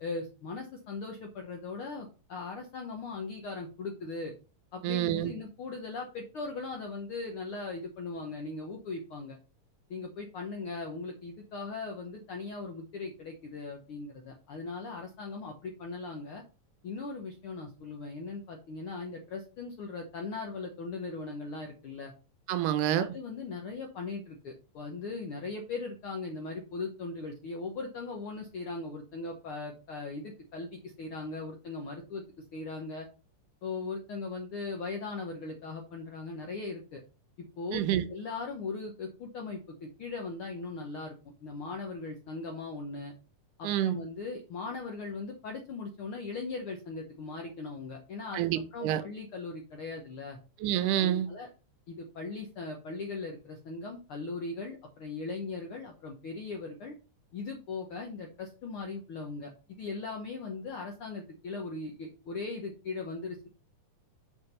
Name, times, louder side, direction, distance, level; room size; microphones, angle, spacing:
voice 1, 0.0-4.3 4.7-9.4 9.9-16.4 16.8-22.1 22.9-32.2 32.5-33.1 33.6-37.0 37.4-43.1 43.6-50.4 51.0-51.5 51.9-56.9 57.3-63.5, left 3 dB, 75° left, 1.2 m, -39 dB
voice 2, 4.8-5.3 22.5-23.1 37.7-38.1 43.6-44.0 48.3-49.0 50.6-51.3, right 12 dB, 85° right, 2.1 m, -28 dB
5.5 x 5.1 x 5.3 m
omnidirectional pair, 3.7 m